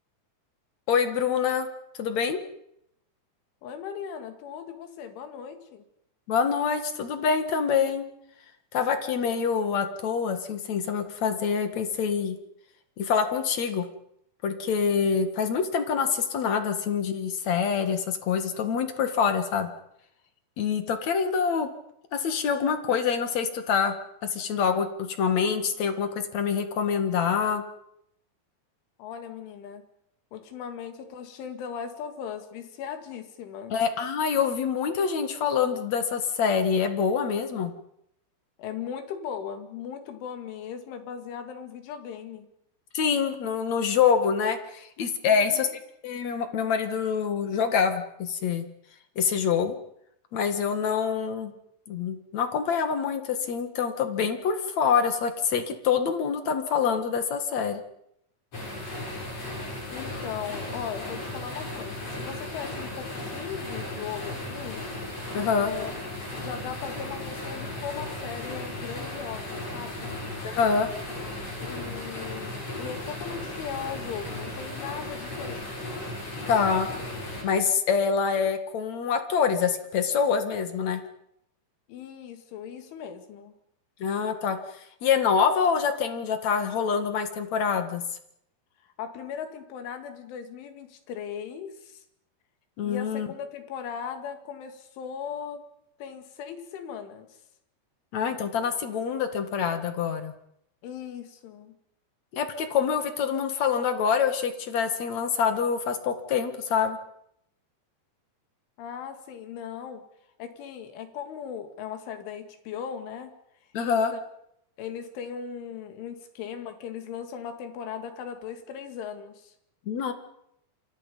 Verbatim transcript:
Oi, Bruna, tudo bem? Oi, Mariana, tudo e você? Boa noite. Boa noite, tudo bem também. Tava aqui meio à toa, assim, sem saber o que fazer, aí pensei em falar contigo, porque faz muito tempo que eu não assisto nada, assim, de série, essas coisas, tô muito por fora, sabe? E tô querendo assistir alguma coisa aí, não sei se tu tá assistindo algo ultimamente, se tem alguma coisa pra me recomendar. Olha, menina, ultimamente eu tô assistindo The Last of Us, viciadíssima. É, ah, eu ouvi muita gente falando dessa série, é boa mesmo? É muito boa, muito boa mesmo. É baseada num videogame. Sim, no, no jogo, né? Isso, é, isso eu sei que meu, meu marido jogava esse, esse jogo, mas eu não, não acompanhava muito assim, então tô bem por fora, só que sei que todo mundo tá me falando dessa série. Então, ó, eu vou te falar uma coisa. Se você conhece um pouquinho do jogo, assim, Aham, é, já dá pra ter uma noção de como a série é grandiosa, sabe? aham. E, e é totalmente fiel ao jogo, não tem nada diferente. Tá. Mas ela é com atores, assim, pessoas mesmo, né? Isso, isso mesmo. Ah, tá. E é nova ou já tem, já tá rolando mais temporadas? A primeira temporada é de dois mil e vinte e três e a Hum. segunda temporada começou tem seis semanas. Ah, então tá na segunda temporada agora. Isso. É porque como eu vi todo mundo falando agora, eu achei que tivessem lançado faz pouco tempo, sabe? Ah, sim, não. É que é como é uma série da H B O, né? Aham. Então eles têm um, um esquema que eles lançam uma temporada a cada dois, três anos. Não.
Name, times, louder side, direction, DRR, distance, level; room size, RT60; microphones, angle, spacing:
voice 1, 0.9-1.7 2.0-2.4 6.3-8.0 8.7-12.4 13.0-13.9 14.4-19.7 20.6-21.7 22.1-23.9 24.2-27.6 33.7-37.7 42.9-45.7 46.0-48.7 49.2-49.8 50.3-51.5 51.9-57.8 65.3-65.7 70.4-70.9 76.5-76.9 77.4-81.0 84.0-88.0 92.8-93.3 98.1-100.3 102.3-107.0 113.7-114.1 119.9-120.1, left 6 dB, 55° left, 8 dB, 2.2 m, -26 dB
voice 2, 3.6-5.8 29.0-29.8 30.3-33.8 38.6-42.5 45.3-45.8 59.9-64.8 65.6-65.9 66.3-70.2 71.6-75.9 81.9-83.5 89.0-92.0 92.8-95.7 96.0-97.3 100.8-101.8 108.8-110.0 110.4-113.3 113.8-114.2 114.8-119.5, left 7 dB, 85° left, 7 dB, 4.7 m, -38 dB
sound 1, 58.5-77.4, left 1 dB, 35° left, 7.9 m, -36 dB
28.5 x 25.5 x 5.5 m, 0.76 s
omnidirectional pair, 5.4 m